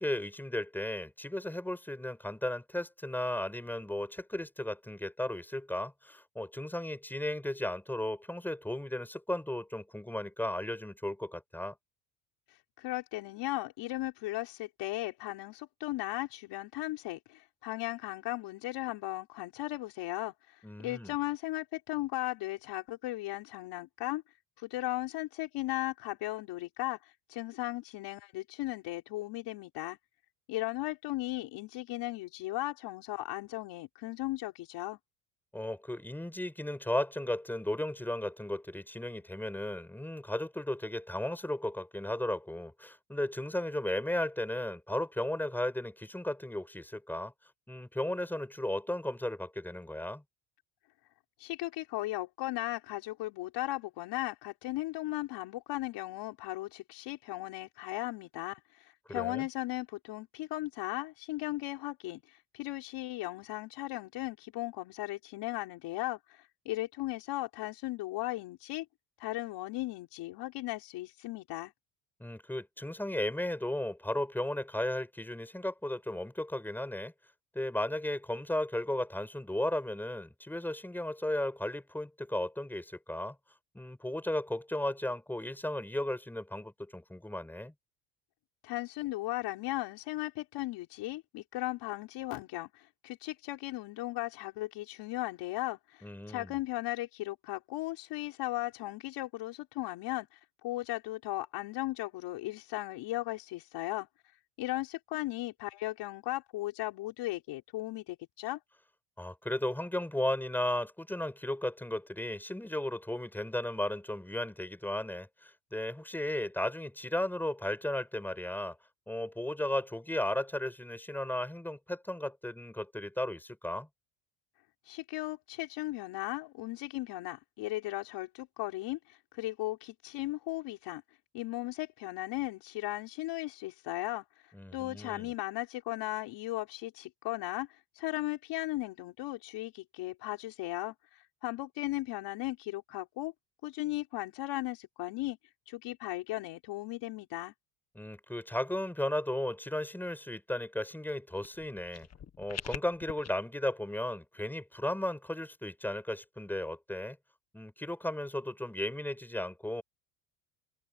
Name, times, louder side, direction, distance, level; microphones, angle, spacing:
voice 1, 0.0-11.8 20.6-21.1 35.5-47.3 47.7-50.2 59.1-59.5 72.2-77.1 77.5-83.4 83.7-87.7 96.0-96.6 109.2-118.8 119.1-123.9 134.5-135.3 147.9-152.1 152.4-157.2 157.5-159.8, left 1 dB, 5° left, 7.6 m, -35 dB
voice 2, 12.8-24.2 24.6-27.0 27.3-30.0 30.5-35.0 51.4-62.2 62.5-68.9 69.2-71.7 88.6-100.3 100.6-104.1 104.6-108.6 124.9-131.0 131.3-134.2 134.7-137.7 138.0-140.9 141.4-143.3 143.6-145.4 145.7-147.5, left 17 dB, 70° left, 5.1 m, -36 dB
sound 1, 151.4-153.3, left 9 dB, 35° left, 2.0 m, -43 dB
cardioid pair, 120°, 43 cm